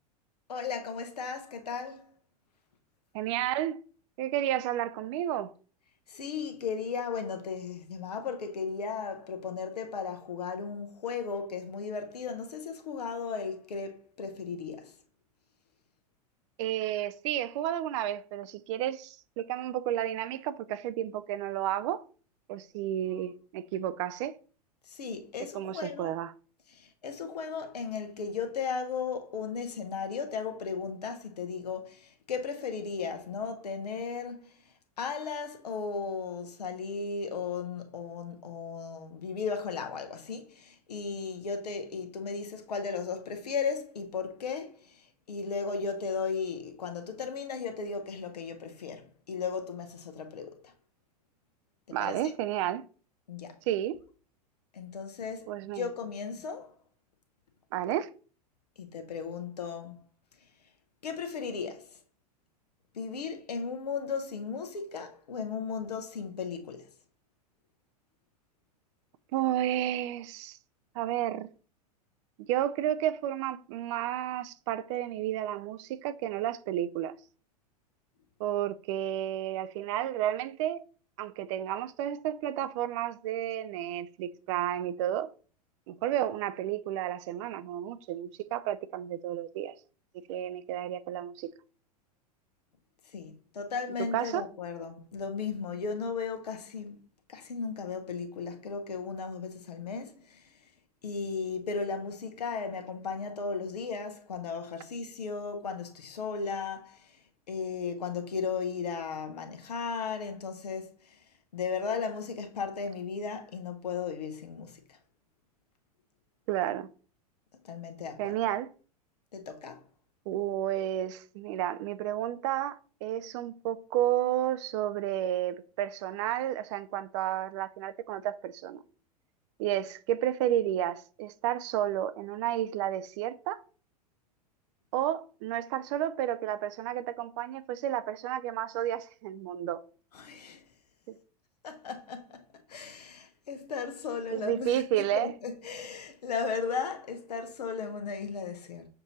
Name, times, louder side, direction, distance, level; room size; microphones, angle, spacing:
voice 1, 0.5-2.0 6.1-14.9 24.9-26.1 26.7-34.5 35.0-45.0 45.3-50.7 51.9-52.2 53.3-53.6 54.7-56.7 58.8-59.9 61.0-61.9 62.9-66.9 93.1-97.0 97.3-100.4 101.0-107.0 107.5-111.2 111.5-114.8 117.6-118.3 119.3-119.8 140.1-140.6 141.6-142.4 142.7-148.9, left 5 dB, 75° left, 0.9 m, -36 dB
voice 2, 3.1-3.8 4.2-5.5 16.6-22.0 22.5-24.4 25.5-26.3 51.9-52.8 53.7-54.0 55.5-55.9 57.7-58.1 69.3-70.6 71.0-71.5 72.5-77.1 78.4-80.8 81.2-85.3 85.9-89.7 90.1-91.5 94.1-94.4 116.5-116.9 118.2-118.7 120.3-122.8 123.0-128.8 129.6-133.6 134.9-139.8 141.1-141.2 144.3-145.3, right 12 dB, 50° right, 0.4 m, -31 dB
6.6 x 2.7 x 2.9 m
figure-of-eight pair, 90°, 20 cm